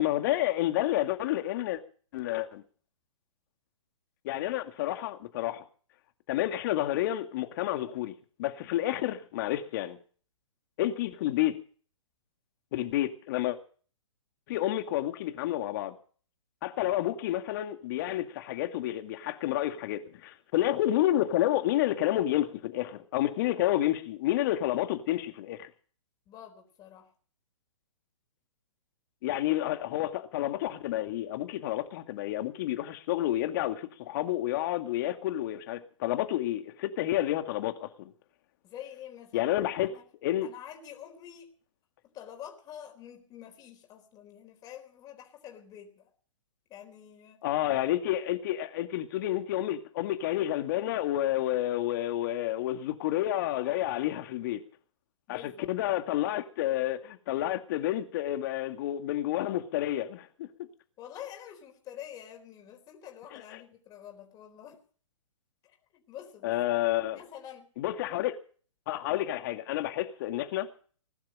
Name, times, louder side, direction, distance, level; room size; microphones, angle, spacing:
voice 1, 0.0-1.8 2.1-2.6 4.2-5.6 6.3-10.0 10.8-11.5 12.7-13.6 14.5-15.9 16.6-25.7 29.2-37.9 39.3-39.9 40.2-40.5 47.4-54.6 55.3-55.4 55.7-60.5 66.4-67.2 67.8-68.3 68.9-70.7, left 14 dB, 40° left, 2.2 m, -30 dB
voice 2, 26.3-27.1 38.6-40.0 40.4-41.5 42.1-46.1 46.7-47.4 55.3-55.7 61.0-64.8 65.6-66.6 67.1-67.7 68.1-68.3, left 10 dB, 25° left, 4.2 m, -47 dB
20.5 x 12.0 x 5.3 m
figure-of-eight pair, 125°, 16 cm